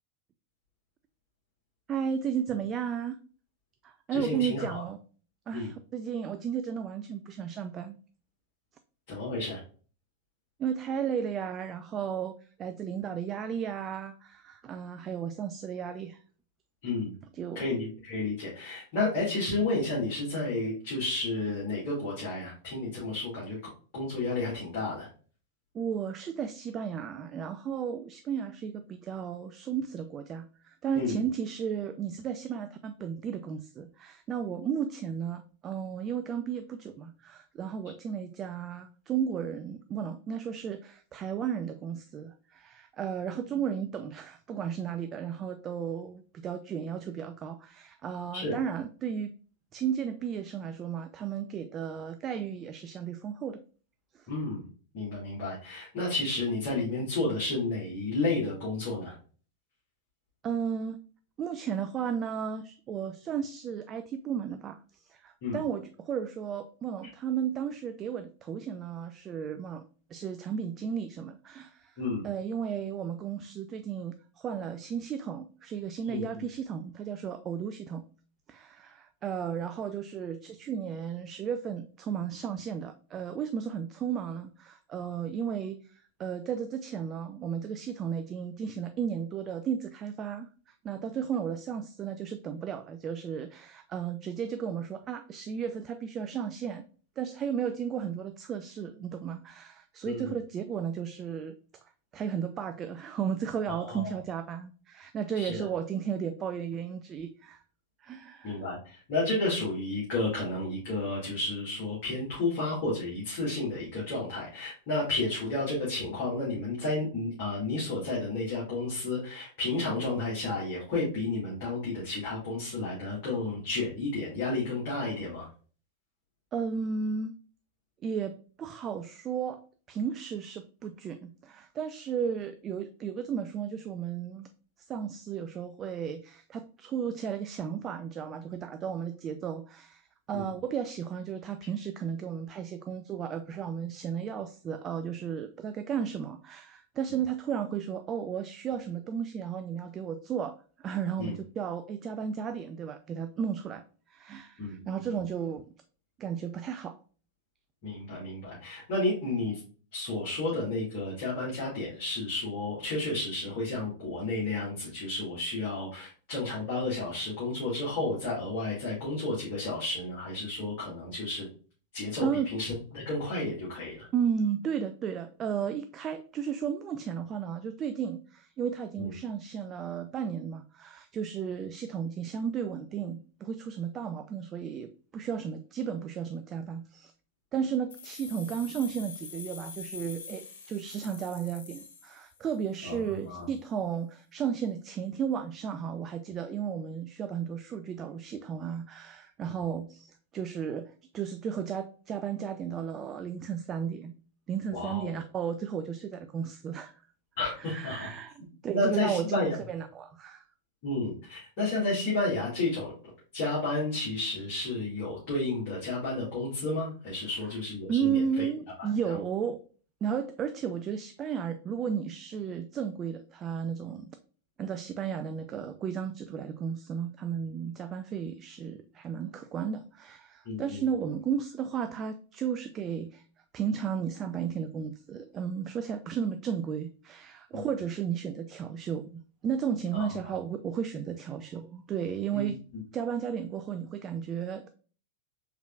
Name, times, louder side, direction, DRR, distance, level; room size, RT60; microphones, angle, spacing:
voice 1, 1.9-3.2 3.8-5.0 5.5-8.0 10.6-16.2 17.3-17.6 25.7-49.3 49.7-53.6 54.1-54.3 60.4-61.0 61.4-69.8 70.1-72.0 72.2-78.0 78.5-96.8 97.2-101.6 102.1-107.6 108.0-108.6 126.5-127.3 128.0-129.6 129.9-134.5 134.9-140.0 140.3-153.8 154.1-155.7 156.2-157.0 172.2-172.5 174.1-187.1 187.5-204.1 204.5-206.9 207.6-208.3 208.6-210.4 217.9-219.6 220.0-224.1 224.6-233.2 233.5-242.6 242.9-244.7, right 7 dB, 30° right, 8 dB, 0.3 m, -34 dB
voice 2, 4.1-4.8 5.5-5.7 9.1-9.6 16.8-17.1 17.6-25.1 30.9-31.2 48.3-48.6 54.3-54.6 54.9-59.1 65.4-65.6 72.0-72.3 76.1-76.4 100.0-100.3 103.7-104.1 105.3-105.7 108.4-125.5 140.3-140.5 151.2-151.4 154.6-155.2 157.8-159.6 159.9-171.5 171.9-174.1 179.0-179.1 192.8-193.0 193.3-193.5 204.7-205.2 207.4-208.1 208.7-209.5 210.8-212.9 213.3-218.5 218.8-219.2 230.4-230.8 237.5-237.7 239.9-240.1 242.3-242.5 242.7-242.8, left 2 dB, 50° left, -7 dB, 2.0 m, -32 dB
sound 1, 187.9-192.7, left 6 dB, 70° left, 0.7 m, -45 dB
4.5 x 3.4 x 2.3 m, 0.39 s
hypercardioid pair, 95°, 0 cm